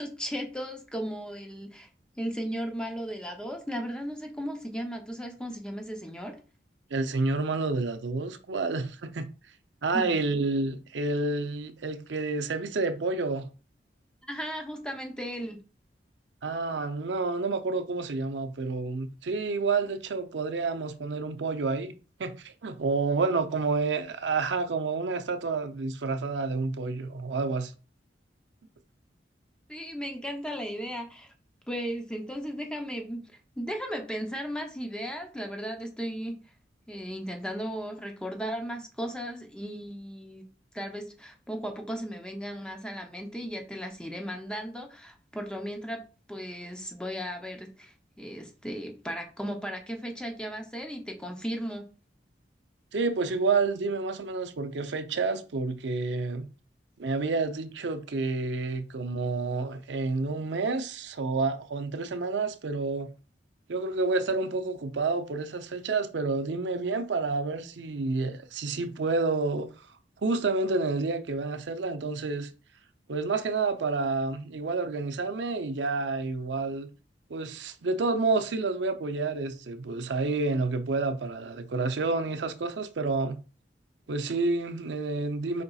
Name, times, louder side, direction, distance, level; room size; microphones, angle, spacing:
voice 1, 0.0-1.9 2.2-6.4 9.9-10.2 14.2-15.6 29.7-31.3 31.7-36.4 36.9-40.5 40.7-46.0 46.3-51.9, equal, 5° left, 0.7 m, -36 dB
voice 2, 6.9-9.3 9.8-13.4 16.4-21.9 22.2-27.7 52.9-56.5 57.0-63.1 63.7-69.7 70.2-72.5 73.1-76.9 77.3-83.4 84.1-85.6, right 3 dB, 90° right, 0.6 m, -29 dB
5.1 x 4.0 x 2.3 m
head